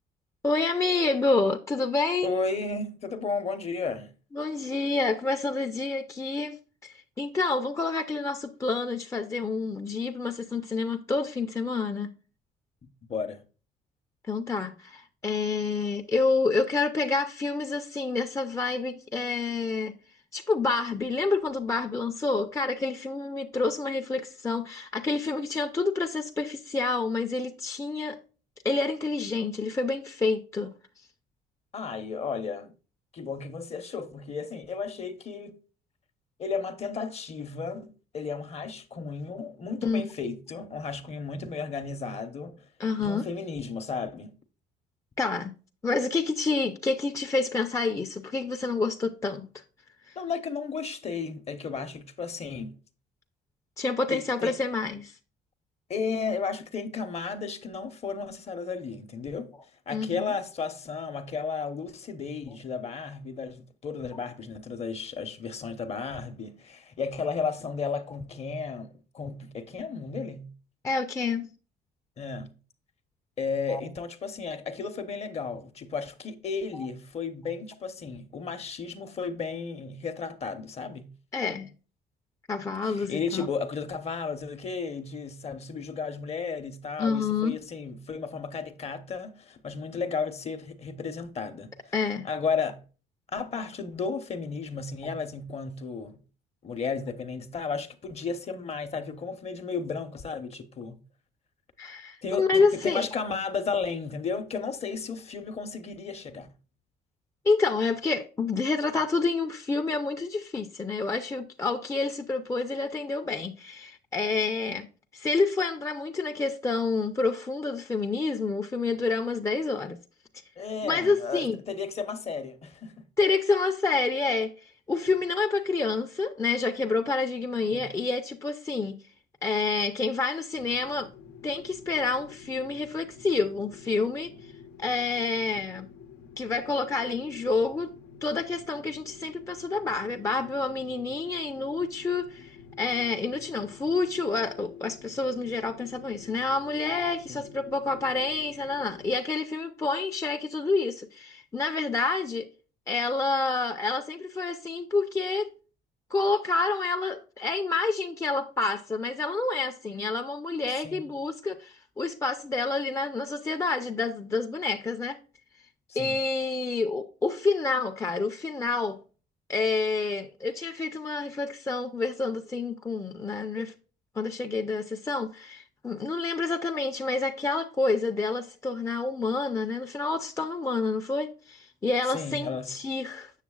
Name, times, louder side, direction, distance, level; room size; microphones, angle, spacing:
voice 1, 0.4-2.3 4.3-12.1 14.3-19.9 20.3-28.2 28.6-30.7 39.8-40.0 42.8-43.2 45.2-45.5 45.8-49.5 50.1-50.2 53.8-55.2 59.9-60.3 70.8-71.5 73.7-73.8 81.3-81.7 82.5-83.5 87.0-87.6 91.9-92.3 101.8-103.1 107.5-114.9 115.1-120.0 120.8-121.6 123.2-129.0 129.4-131.1 131.4-134.3 134.8-135.9 136.4-137.9 138.2-152.5 152.9-155.5 156.1-165.2 166.0-169.0 169.5-173.7 174.2-183.3, left 3 dB, 15° left, 0.5 m, -28 dB
voice 2, 2.2-4.1 13.1-13.4 31.7-32.7 33.1-35.6 36.4-42.6 43.0-44.4 50.2-52.8 54.1-54.5 55.9-59.5 59.9-70.5 72.2-72.5 73.4-81.1 82.8-91.7 92.2-92.8 93.3-96.2 96.6-101.0 102.2-106.5 120.6-123.1 127.7-127.9 147.3-147.4 160.8-161.0 165.9-166.2 182.1-182.7, left 5 dB, 40° left, 0.9 m, -34 dB
sound 1, 130.5-149.1, left 7 dB, 80° left, 0.8 m, -49 dB
7.3 x 6.7 x 2.3 m
cardioid pair, 110°, 17 cm